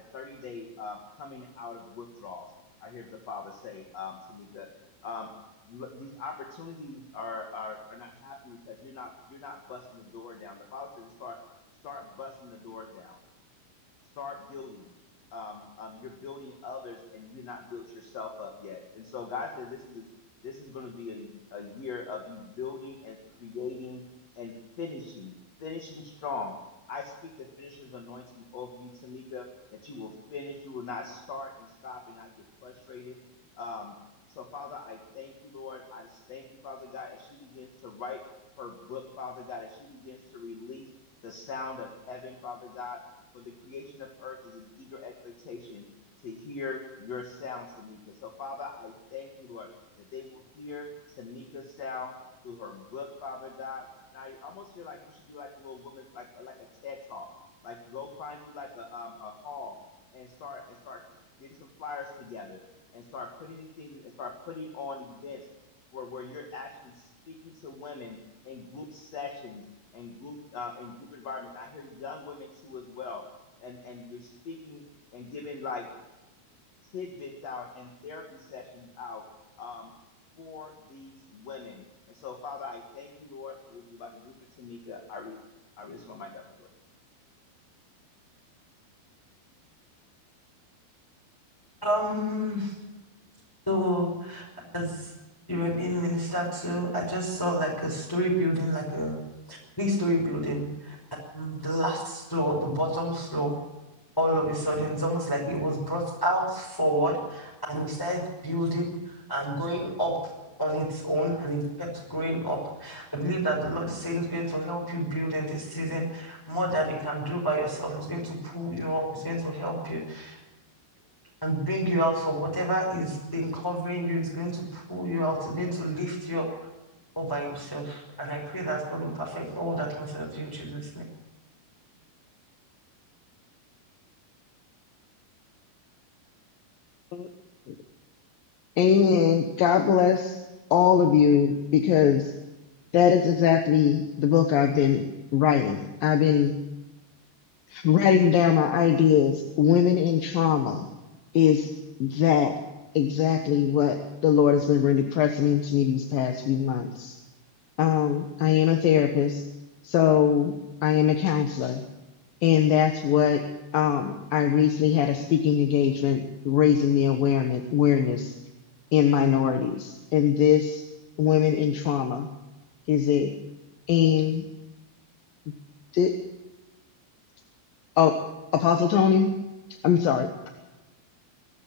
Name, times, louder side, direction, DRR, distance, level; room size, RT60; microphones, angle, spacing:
voice 1, 0.0-2.5 2.8-4.7 5.0-5.3 5.7-11.4 11.8-13.2 14.2-14.9 15.3-20.1 20.4-24.0 24.3-26.6 26.9-33.2 33.5-33.9 34.3-38.2 38.6-40.9 41.2-43.0 43.3-45.8 46.2-49.7 50.0-52.2 52.4-53.9 54.1-57.3 57.6-59.8 60.1-61.0 61.4-62.6 62.9-65.5 65.9-68.2 68.4-69.6 69.9-73.3 73.6-74.8 75.1-75.9 76.8-79.2 79.6-79.9 80.4-85.4 85.8-86.7, left 4 dB, 45° left, 3 dB, 2.8 m, -41 dB
voice 2, 91.8-92.8 93.7-95.1 95.5-99.2 99.5-101.0 101.3-103.5 104.2-110.3 110.6-120.4 121.4-126.5 127.2-131.0, equal, 5° left, -3 dB, 5.3 m, -29 dB
voice 3, 138.8-140.4 140.7-142.3 142.9-146.5 147.7-150.9 151.3-151.7 152.0-152.5 152.9-157.2 157.8-159.4 159.8-160.5 160.8-161.8 162.4-163.4 163.7-168.3 168.9-170.8 171.2-172.3 172.9-173.3 173.9-174.5 175.9-176.1 178.0-178.2 178.5-179.3 179.8-180.5, left 9 dB, 65° left, 6 dB, 2.8 m, -21 dB
24.5 x 12.5 x 9.0 m, 1.1 s
omnidirectional pair, 4.8 m